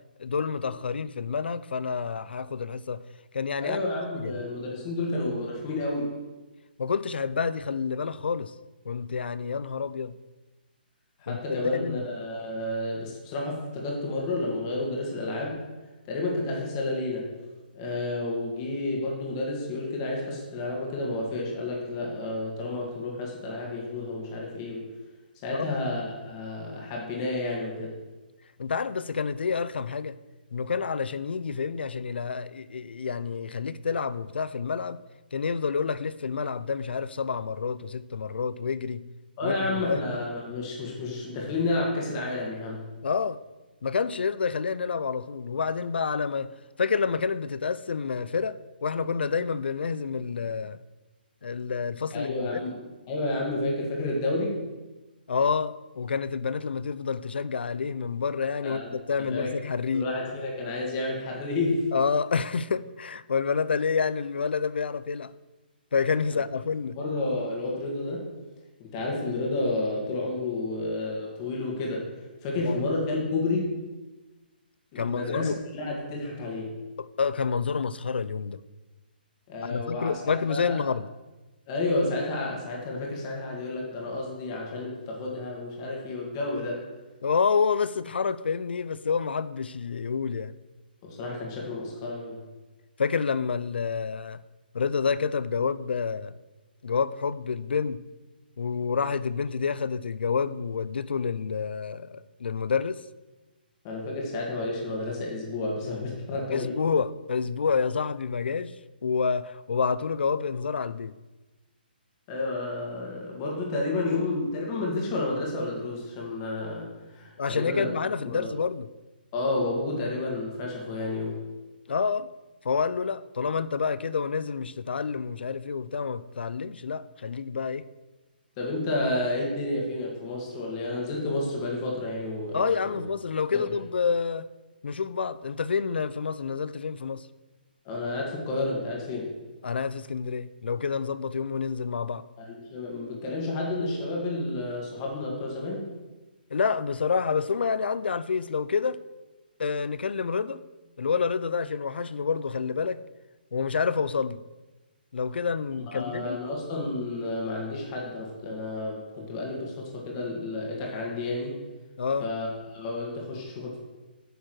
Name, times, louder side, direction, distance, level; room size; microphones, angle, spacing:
voice 1, 0.2-3.0 3.3-3.8 4.1-4.3 6.8-8.5 8.9-10.1 11.3-12.0 25.5-25.8 28.6-30.2 30.5-35.0 35.3-39.0 39.4-40.0 43.0-43.4 43.8-46.5 46.8-48.6 48.8-50.8 51.4-52.6 55.3-58.8 59.1-60.1 61.9-65.3 65.9-67.0 72.6-72.8 75.0-75.6 77.0-78.6 79.6-81.1 87.2-90.5 93.0-94.4 94.7-96.3 96.8-98.0 98.6-103.0 106.5-108.7 109.0-111.1 117.4-118.9 121.9-122.3 122.6-127.8 132.5-134.5 134.8-137.3 139.6-142.2 146.5-149.0 149.6-150.6 151.0-153.0 153.5-154.4 155.1-156.4 162.0-162.2, left 5 dB, 80° left, 0.4 m, -28 dB
voice 2, 3.6-6.1 11.2-15.6 16.1-17.3 17.7-24.9 25.4-28.0 39.4-42.8 52.1-52.7 53.1-54.6 58.6-58.9 59.3-59.5 59.9-61.8 66.3-66.4 67.0-68.3 68.8-72.1 72.4-73.7 74.9-76.8 79.5-80.8 81.7-86.8 91.0-92.4 103.8-106.7 112.3-117.9 118.3-118.5 119.3-121.4 128.6-133.0 137.9-139.3 142.4-145.9 155.9-161.6 162.2-163.8, left 2 dB, 30° left, 2.0 m, -31 dB
9.0 x 4.6 x 6.3 m
hypercardioid pair, 150°, 6 cm